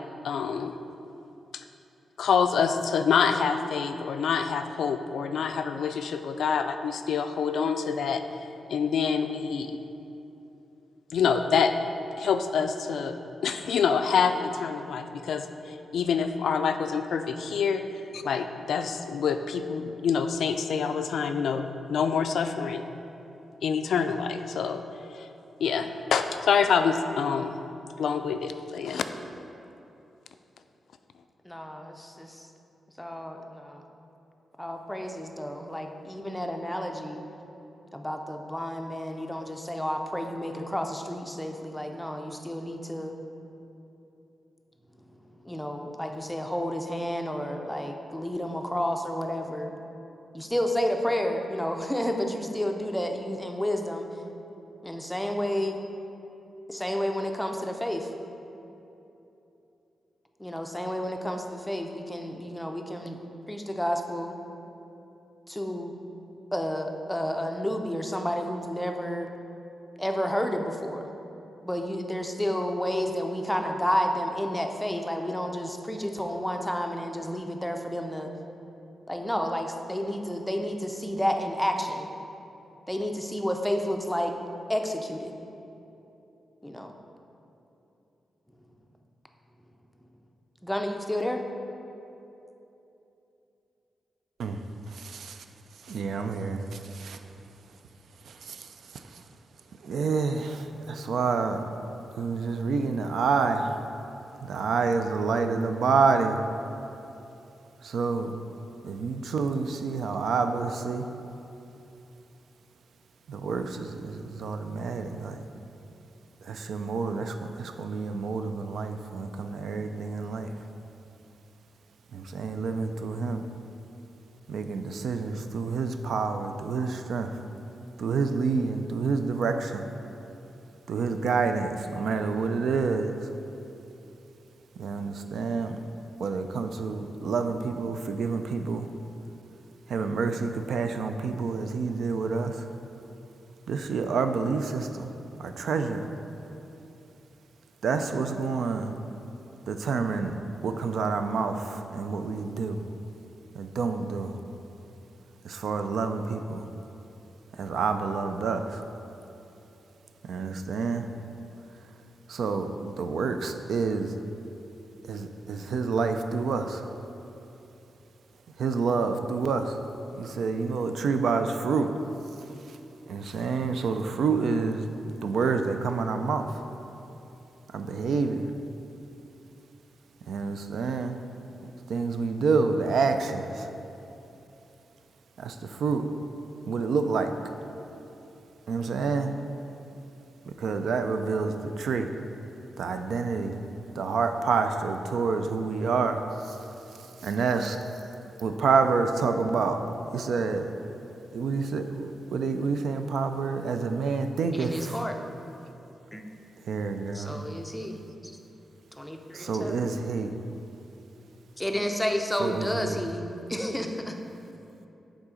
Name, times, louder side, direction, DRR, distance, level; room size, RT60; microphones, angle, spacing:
voice 1, 0.2-0.8 1.5-1.6 2.2-9.8 11.1-11.7 12.2-17.9 18.1-22.8 23.6-24.8 25.1-25.3 25.6-27.6 28.0-29.1, left 6 dB, 85° left, 8 dB, 0.3 m, -26 dB
voice 2, 31.5-32.4 33.0-33.8 34.6-37.2 37.9-43.1 45.5-49.7 50.3-54.1 54.8-55.8 56.7-58.1 60.4-63.2 63.5-64.4 65.5-65.9 66.5-69.3 70.0-71.0 71.6-78.3 79.1-82.1 82.9-84.3 84.7-85.3 86.6-86.9 90.6-91.4 204.5-205.2 206.1-206.2 207.1-208.0 209.0-209.9 211.6-214.1, equal, 5° left, 3 dB, 0.4 m, -30 dB
voice 3, 94.9-95.4 95.9-97.2 98.5-98.6 99.8-101.6 102.2-103.7 104.5-106.4 107.8-108.3 108.8-111.1 113.3-115.4 116.5-120.5 122.1-123.4 124.5-127.3 128.0-129.8 130.9-133.1 134.8-135.7 136.2-138.9 139.9-142.5 143.7-145.1 145.4-146.0 147.8-148.9 149.7-150.4 150.6-152.8 153.6-154.4 155.4-156.7 157.6-158.8 160.3-161.1 162.3-164.1 165.1-166.8 168.6-169.7 170.1-171.9 173.1-174.8 175.2-176.6 177.7-178.4 180.3-181.1 181.9-183.7 185.4-186.0 186.7-187.3 188.7-189.3 190.6-192.1 192.8-193.6 194.0-196.2 196.5-196.6 197.2-197.8 198.4-199.8 200.1-200.7 201.3-205.0 206.7-207.4 209.3-210.3 212.4-213.0, right 4 dB, 75° right, 7 dB, 0.4 m, -28 dB
7.3 x 3.8 x 5.0 m, 2.9 s
wide cardioid pair, 155°, 0 cm